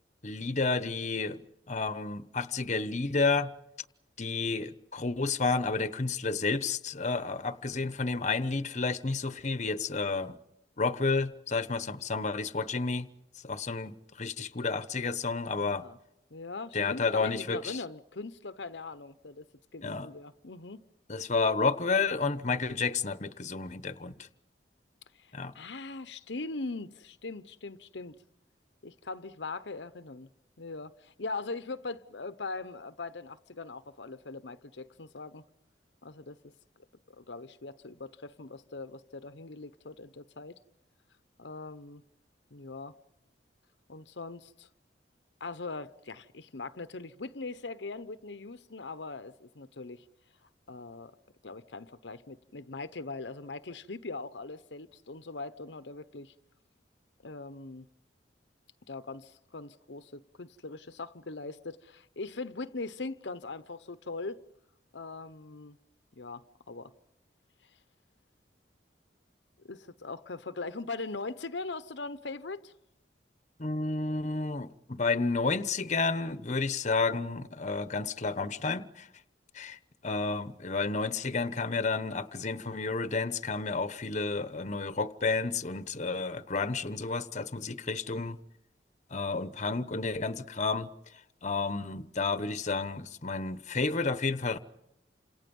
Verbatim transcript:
Lieder, die ähm, achtziger Lieder, die groß waren, aber der Künstler selbst, äh, abgesehen von dem einen Lied, vielleicht nicht so viel wie jetzt äh, Rockwell, sag ich mal, Some- Somebody's Watching Me. Ist auch so ein richtig guter achtziger-Song, aber Ja, der hat stimmt, halt kann auch ich nicht mich wirklich, erinnern. Künstler, keine Ahnung, wer das jetzt gewesen ja. wäre. Mhm. Das war Rockwell und Michael Jackson hat mitgesungen im Hintergrund. Ja. Ah, stimmt, stimmt, stimmt, stimmt. Ich kann mich vage erinnern. Ja, ja, also ich würde bei, äh, beim, bei den achtzigern auch auf alle Fälle Michael Jackson sagen. Also das ist, glaube ich, schwer zu übertreffen, was der, was der da hingelegt hat in der Zeit. Ähm, ja, und sonst, also ja, ich mag natürlich Whitney sehr gern, Whitney Houston, aber es ist natürlich, äh, glaube ich, kein Vergleich mit, mit Michael, weil also Michael schrieb ja auch alles selbst und so weiter und hat er wirklich ähm, da ganz, ganz große künstlerische Sachen geleistet. Ich finde, Whitney singt ganz einfach so toll. Ähm, ja, aber ist jetzt auch kein Vergleich. Und bei den neunzigern hast du da ein Favorite? Mm, Bei den neunzigern würde ich sagen, äh, ganz klar Rammstein. Äh, weil in den neunzigern kam ja dann, abgesehen vom Eurodance, kamen ja auch viele äh, neue Rockbands und äh, Grunge und sowas als Musikrichtung äh, und Punk und der ganze Kram. Ähm, da würde ich sagen, ist mein Favorite auf jeden Fall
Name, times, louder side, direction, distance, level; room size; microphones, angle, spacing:
voice 1, 0.2-1.4 1.7-3.5 4.2-10.4 10.8-13.1 13.4-15.8 16.7-17.8 19.8-20.1 21.1-24.3 25.3-25.5 73.6-79.1 79.5-88.4 89.1-90.9 91.4-94.6, left 4 dB, 40° left, 1.1 m, -31 dB
voice 2, 15.5-16.0 16.3-19.5 19.7-20.9 25.2-28.2 28.8-30.3 30.6-35.4 36.0-36.5 37.1-40.5 41.4-42.0 42.5-43.0 43.9-44.7 45.4-50.0 50.7-51.1 51.4-56.3 57.2-57.9 58.9-64.4 64.9-65.8 66.2-66.9 69.6-72.7, left 3 dB, 90° left, 1.0 m, -41 dB
29.5 x 27.5 x 5.5 m
head